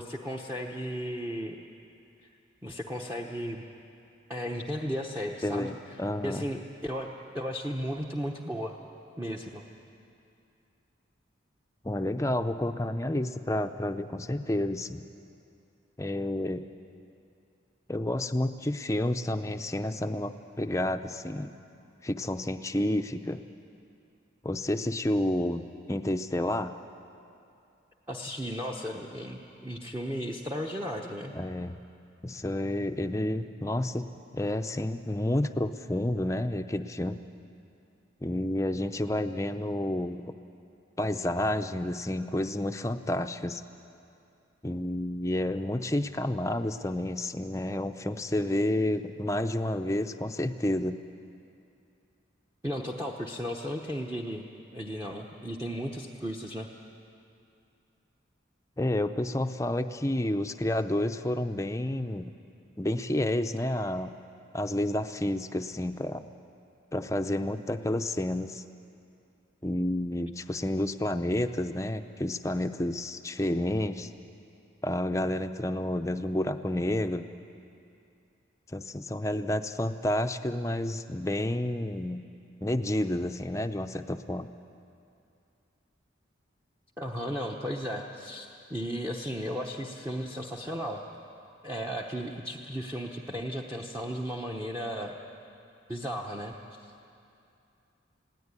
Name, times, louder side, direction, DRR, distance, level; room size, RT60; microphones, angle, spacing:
voice 1, 0.0-1.6 2.6-3.7 4.3-5.7 6.2-8.8 9.2-9.6 28.1-31.3 52.6-56.7 87.0-91.0 91.6-95.1 95.9-96.9, equal, 15° right, 0 dB, 0.9 m, -35 dB
voice 2, 5.4-6.5 11.8-15.0 16.0-16.6 17.9-21.5 22.0-23.4 24.4-25.6 25.9-26.7 31.3-31.8 32.2-37.2 38.2-40.2 41.0-43.6 44.6-51.0 58.8-62.3 62.8-64.1 64.5-66.3 66.9-68.6 69.6-74.1 74.8-77.2 78.7-82.2 82.6-84.5, left 1 dB, 15° left, 7 dB, 0.6 m, -30 dB
20.5 x 17.0 x 9.7 m, 2.6 s
head